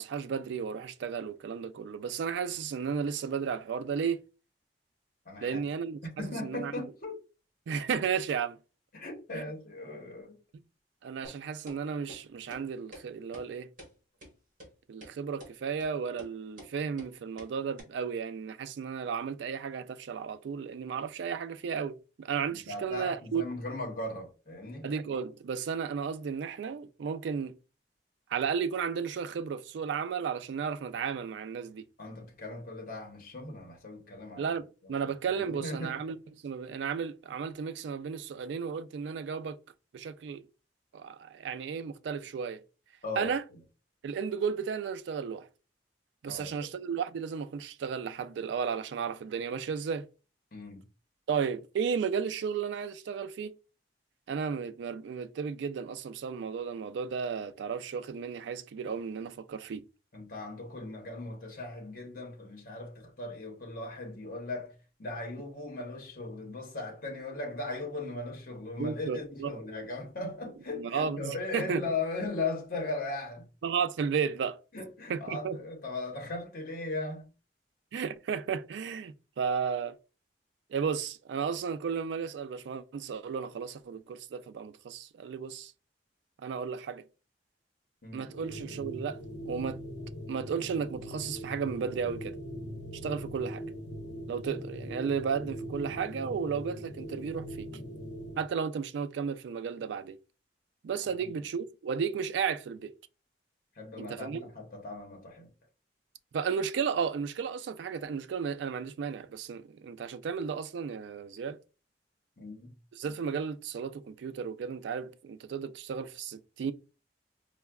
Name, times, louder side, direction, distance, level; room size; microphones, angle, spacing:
voice 1, 0.0-4.2 5.4-6.9 7.7-8.6 9.3-9.4 10.5-10.6 11.0-13.7 14.9-23.4 24.8-27.6 28.3-31.9 34.4-36.2 36.4-39.6 39.9-40.4 40.9-42.6 43.2-43.4 44.0-45.5 46.2-50.1 51.3-53.5 54.3-59.8 68.8-69.5 70.8-71.8 73.6-74.6 75.1-75.6 77.9-80.0 80.7-85.7 86.4-87.0 88.1-89.2 89.5-89.8 90.3-92.3 92.9-93.6 94.3-97.7 98.4-100.2 100.8-102.9 104.0-104.4 106.3-111.6 113.0-116.7, right 6 dB, 75° right, 0.3 m, -34 dB
voice 2, 5.2-5.6 6.0-7.2 8.9-10.4 22.5-24.9 32.0-34.5 34.8-35.1 35.4-36.0 43.0-43.3 46.3-46.7 50.5-50.9 60.1-64.7 65.0-73.5 74.7-77.3 88.0-88.3 101.2-101.3 103.8-105.5 112.4-112.7, left 2 dB, 50° left, 0.8 m, -38 dB
sound 1, 11.2-11.4 11.7-11.8 12.1-12.2 12.5-12.6 12.9-13.0 13.3-13.5 13.8-13.9 14.2-14.3 14.6-14.7 15.0-15.1 15.4-15.5 15.8-15.9 16.2-16.3 16.6-16.7 17.0-17.1 17.4-17.5 17.8-17.9, equal, 45° right, 1.1 m, -48 dB
sound 2, 88.2-98.5, equal, 90° left, 0.7 m, -41 dB
4.6 x 2.1 x 2.2 m
head